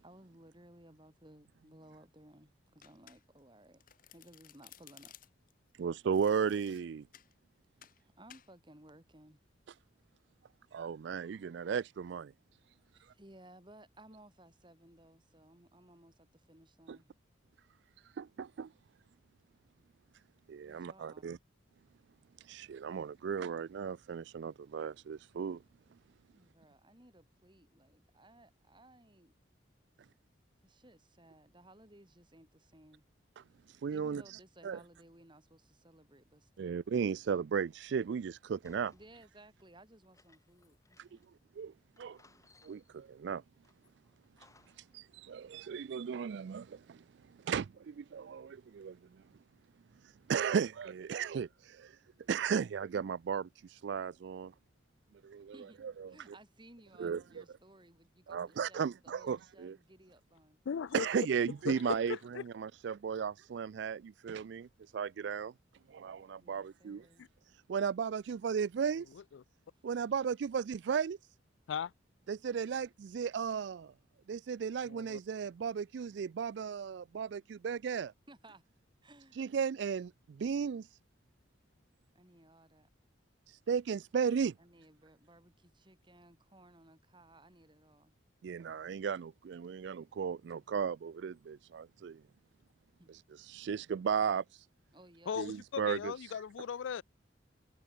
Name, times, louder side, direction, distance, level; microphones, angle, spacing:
voice 1, 0.0-3.8 4.1-5.1 6.4-6.6 8.0-9.4 12.9-17.1 20.7-21.4 26.3-29.3 30.0-30.1 30.6-33.1 33.9-36.9 38.9-41.2 55.5-60.6 66.4-67.3 69.7-70.0 72.8-72.9 78.3-78.6 79.0-79.4 82.1-82.9 84.6-88.1 93.0-93.1 94.9-95.4, right 1 dB, 25° right, 5.8 m, -59 dB
Domestic sounds home sounds, 2.8-3.5 3.8-5.5 6.1-7.3 7.8-8.0 8.3-8.5, left 11 dB, 45° left, 1.3 m, -58 dB
voice 2, 5.8-7.0 10.7-12.3 16.9-17.0 18.2-18.7 20.5-21.4 22.4-25.6 33.4-34.8 36.6-38.9 41.0-41.1 41.6-42.2 42.6-43.4 44.8-49.2 50.3-52.0 52.3-54.5 55.2-55.5 55.8-56.1 57.0-57.4 58.3-59.8 60.9-62.2 62.4-64.7 64.9-65.5 65.9-67.1 67.7-69.1 69.8-71.2 72.3-73.9 74.3-78.1 79.4-80.9 83.5-84.5 88.4-92.2 93.1-94.7 95.4-96.1, right 6 dB, 60° right, 0.3 m, -35 dB
sound 1, 38.6-41.4 41.6-41.7 42.0-43.1 43.6-45.0, left 2 dB, 15° left, 4.7 m, -66 dB
voice 3, 60.7-61.3 61.7-62.4 67.2-67.3 69.1-69.4 71.7-71.9 74.9-75.2 95.3-97.0, left 7 dB, 75° left, 0.4 m, -38 dB
head